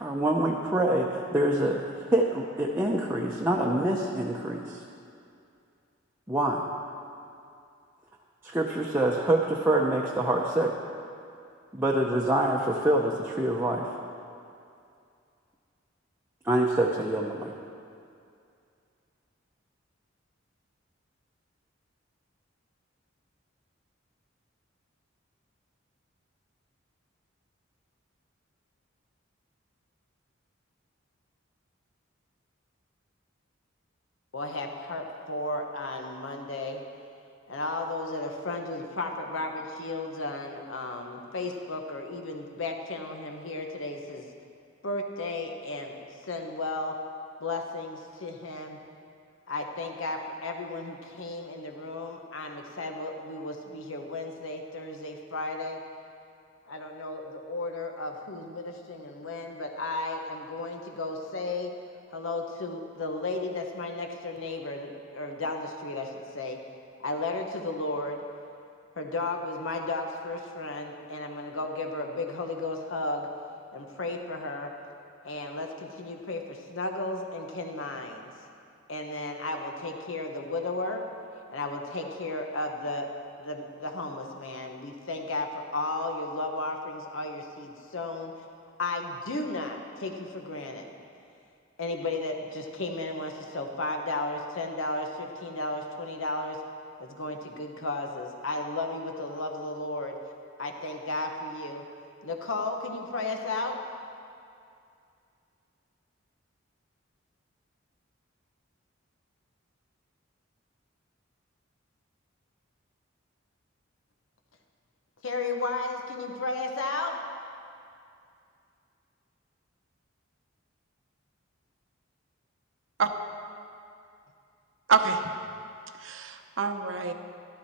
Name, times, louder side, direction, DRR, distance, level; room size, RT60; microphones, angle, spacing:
voice 1, 0.0-1.8 2.1-4.8 6.3-6.6 8.4-10.7 11.7-13.9 16.4-17.5, right 1 dB, 10° right, -3 dB, 0.7 m, -26 dB
voice 2, 34.3-36.8 37.5-44.2 44.8-45.9 46.2-47.0 47.4-48.8 49.5-55.8 56.7-61.7 62.1-66.6 67.0-68.2 69.0-73.3 73.7-74.7 75.2-78.3 78.9-81.0 81.5-83.1 83.4-88.3 88.8-90.9 91.8-96.6 97.0-100.2 100.6-101.8 102.2-103.8 115.2-117.2, left 2 dB, 85° left, 3 dB, 1.2 m, -34 dB
voice 3, 124.9-125.2 126.0-127.1, right 5 dB, 75° right, 7 dB, 0.8 m, -26 dB
13.0 x 12.5 x 4.3 m, 2.4 s
head